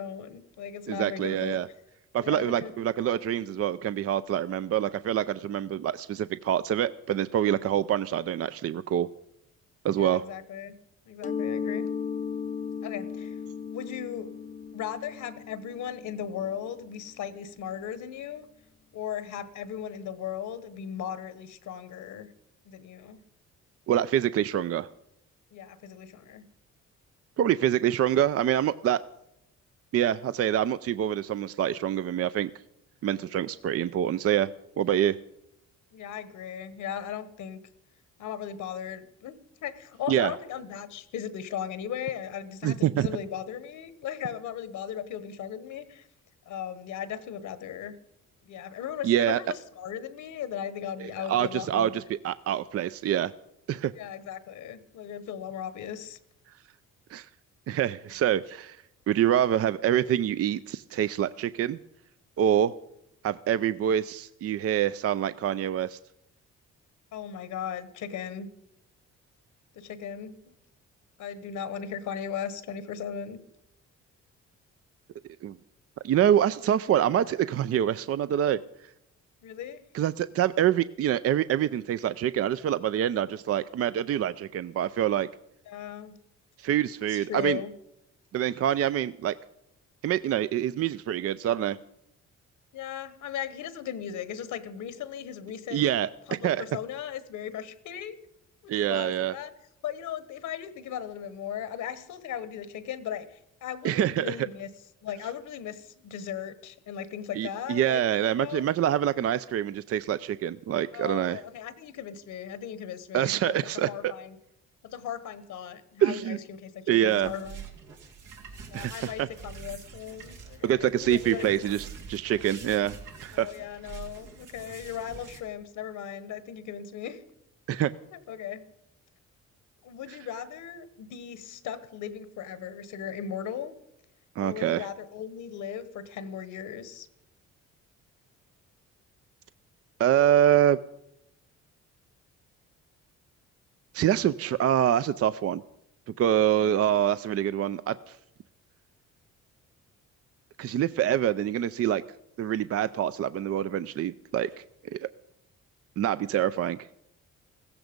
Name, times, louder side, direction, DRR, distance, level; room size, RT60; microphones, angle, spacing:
voice 1, 0.0-1.6 2.2-2.8 10.0-10.7 11.0-11.9 12.8-13.3 13.7-14.3 14.7-18.5 18.9-22.3 22.6-23.2 25.5-26.5 35.9-37.6 38.2-39.3 39.6-46.1 46.5-47.9 48.4-52.0 53.9-56.2 67.1-68.5 69.7-70.5 71.2-73.4 79.4-79.8 85.7-86.2 87.1-87.7 92.7-95.8 96.3-98.1 98.6-99.5 99.8-104.7 105.0-108.6 110.9-114.4 114.8-117.7 118.7-121.6 123.3-127.2 128.1-128.7 129.8-133.7 134.4-137.1 146.5-146.8, left 9 dB, 80° left, 14 dB, 1.3 m, -37 dB
voice 2, 0.9-1.7 2.1-9.1 9.8-10.2 23.9-24.9 27.4-29.0 29.9-32.5 33.0-34.5 34.8-35.2 40.1-40.3 42.6-43.1 49.0-49.4 51.0-53.3 53.7-53.9 57.1-57.3 57.7-58.8 59.1-61.8 62.4-62.7 63.2-66.0 75.4-75.6 76.0-78.6 79.9-85.3 86.6-87.6 88.3-89.3 90.0-91.8 95.7-96.1 96.4-96.6 98.7-99.3 103.8-104.4 107.3-111.4 113.1-114.1 116.0-116.4 116.9-117.3 118.7-119.3 120.6-122.9 123.2-123.5 127.7-127.9 130.1-130.2 134.4-134.9 140.0-140.8 143.9-145.6 146.2-148.2 150.6-152.0 152.4-154.5 154.8-155.0 156.0-156.8, right 11 dB, 50° right, 15 dB, 0.5 m, -26 dB
Mallet percussion, 11.2-16.8, left 6 dB, 25° left, 0.5 m, -35 dB
sound 1, 117.1-125.4, right 6 dB, 85° right, 2.5 m, -45 dB
16.0 x 14.0 x 5.2 m, 0.82 s
cardioid pair, 90°, 30 cm